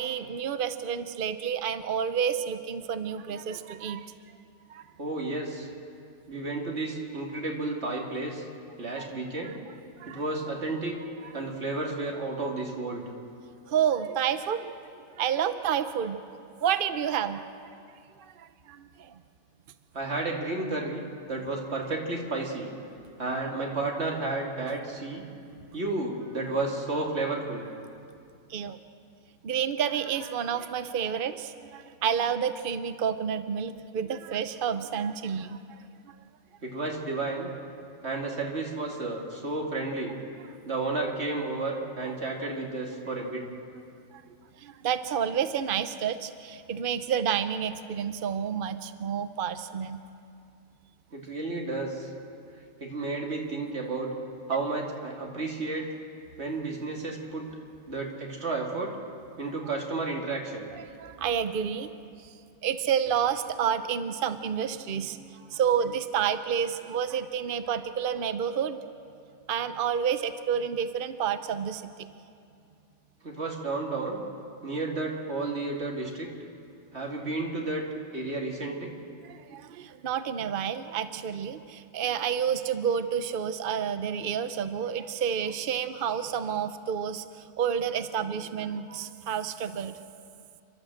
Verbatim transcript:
new restaurants lately. I am always looking for new places to eat. Oh, yes. We went to this incredible Thai place last weekend. It was authentic and the flavors were out of this world. Oh, Thai food? I love Thai food. What did you have? I had a green curry that was perfectly spicy, and my partner had pad see ew that was so flavorful. Ew. Green curry is one of my favorites. I love the creamy coconut milk with the fresh herbs and chili. It was divine, and the service was uh, so friendly. The owner came over and chatted with us for a bit. That's always a nice touch. It makes the dining experience so much more personal. It really does. It made me think about how much I appreciate when businesses put that extra effort into customer interaction. I agree. It's a lost art in some industries. So, this Thai place, was it in a particular neighborhood? I am always exploring different parts of the city. It was downtown, near that whole theater district. Have you been to that area recently? Not in a while, actually. Eh, I used to go to shows uh, there years ago. It's a shame how some of those older establishments have struggled.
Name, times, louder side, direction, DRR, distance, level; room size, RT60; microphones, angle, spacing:
voice 1, 0.0-4.1 4.7-4.8 9.0-9.1 10.0-10.2 13.7-14.6 15.2-16.2 16.6-17.7 18.2-19.1 28.5-28.8 29.4-35.8 36.1-36.2 44.1-44.2 44.6-50.0 60.7-61.9 62.6-68.8 69.5-72.0 79.2-90.0, right 8 dB, 65° right, 10 dB, 0.5 m, -30 dB
voice 2, 5.0-5.7 6.3-8.5 8.8-9.6 10.0-11.0 11.3-13.0 19.9-21.0 21.3-22.7 23.2-25.2 25.7-27.7 36.6-37.5 38.0-40.2 40.6-43.4 51.1-52.1 52.8-54.1 54.5-55.9 56.4-57.5 57.9-58.9 59.4-60.7 73.2-74.2 74.6-76.3 76.9-77.8 78.1-78.9, right 2 dB, 40° right, 0 dB, 2.7 m, -32 dB
29.5 x 12.0 x 7.8 m, 2.4 s
omnidirectional pair, 1.9 m